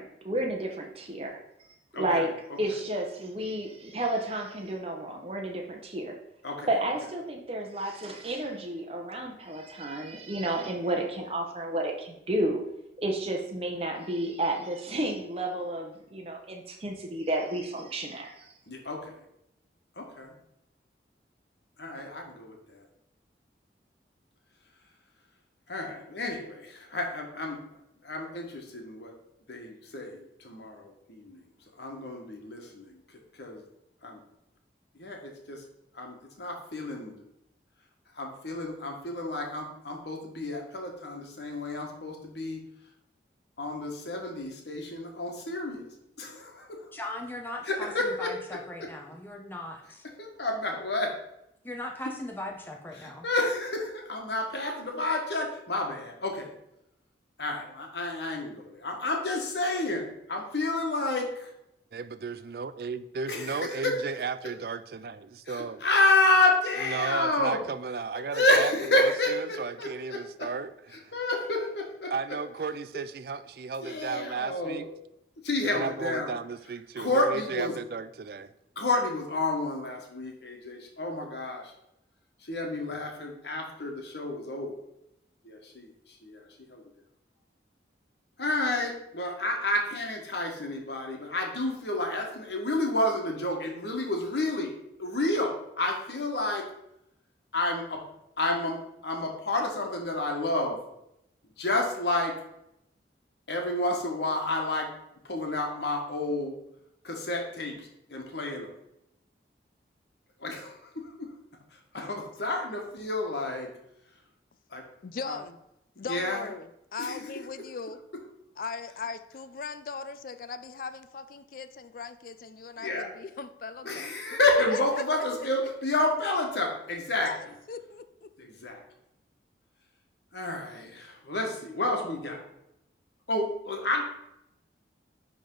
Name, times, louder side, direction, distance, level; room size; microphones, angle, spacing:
voice 1, 0.0-1.3 1.9-2.3 2.6-6.1 6.7-12.6 13.0-18.5, right 1 dB, 35° right, 0.8 m, -31 dB
voice 2, 1.9-2.3 6.4-6.7 18.7-19.2 20.0-20.3 21.8-22.8 25.7-27.6 28.0-29.1 29.5-31.4 31.8-33.0 33.4-33.6 34.0-34.2 35.0-35.6 35.9-37.2 38.1-42.6 43.6-45.9 46.2-46.8 47.6-48.9 50.0-51.1 52.9-56.5 57.4-61.5 63.3-64.0 65.5-67.6 68.3-70.5 71.1-72.1 73.8-74.8 75.4-76.4 77.0-77.8 78.8-81.7 82.5-84.8 85.4-86.8 88.4-94.7 95.0-96.7 97.5-98.0 98.4-98.8 99.0-100.8 101.6-102.3 103.5-104.9 105.3-106.5 107.0-108.8 110.4-111.3 111.9-113.7 114.7-114.8 115.2-115.4 116.1-116.5 117.0-117.3 122.8-123.1 123.8-127.3 128.4-128.8 130.3-132.4 133.3-134.0, left 2 dB, 70° left, 1.4 m, -30 dB
voice 3, 46.9-47.9 48.2-50.0 51.6-53.3, left 1 dB, 10° left, 0.8 m, -39 dB
voice 4, 61.9-65.8 66.9-71.0 72.1-74.9 75.6-78.5, right 5 dB, 55° right, 0.4 m, -34 dB
voice 5, 115.0-115.6 116.0-118.0 118.6-124.4 124.7-125.0 127.2-128.3, left 5 dB, 50° left, 0.4 m, -39 dB
9.9 x 3.5 x 3.8 m
head